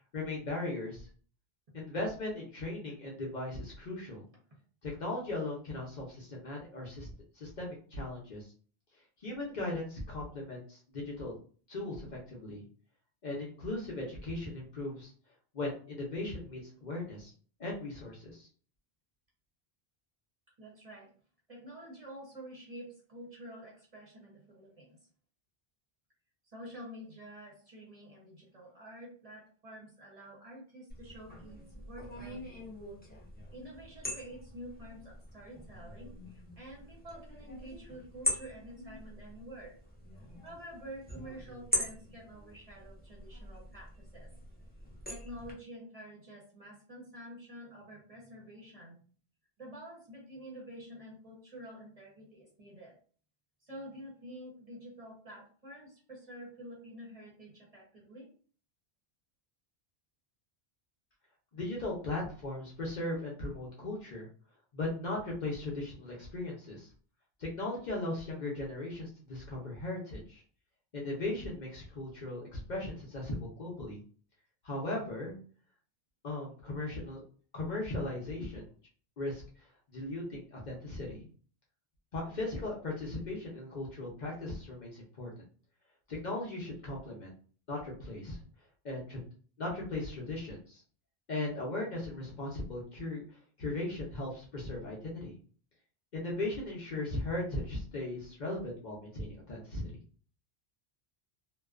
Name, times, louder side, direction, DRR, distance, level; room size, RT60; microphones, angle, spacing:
voice 1, 0.1-1.1 1.7-4.2 4.8-7.1 7.4-8.5 9.2-11.3 11.7-12.6 13.2-15.1 15.5-17.3 17.6-18.5 61.5-64.3 64.7-66.9 67.4-70.4 70.9-74.0 74.6-75.4 76.2-77.2 77.5-78.7 79.2-81.3 82.1-85.3 86.1-87.3 87.7-88.4 88.8-89.2 89.6-90.8 91.3-93.2 93.6-95.4 96.1-100.0, left 2 dB, 50° left, -2 dB, 0.7 m, -38 dB
voice 2, 20.6-21.1 21.5-25.0 26.5-32.7 33.5-39.8 40.4-44.3 45.1-49.0 49.6-53.0 53.6-58.3, equal, 40° right, -3 dB, 0.8 m, -49 dB
sound 1, 30.9-45.5, left 1 dB, 10° left, 0.5 m, -41 dB
2.4 x 2.2 x 2.3 m, 0.42 s
omnidirectional pair, 1.0 m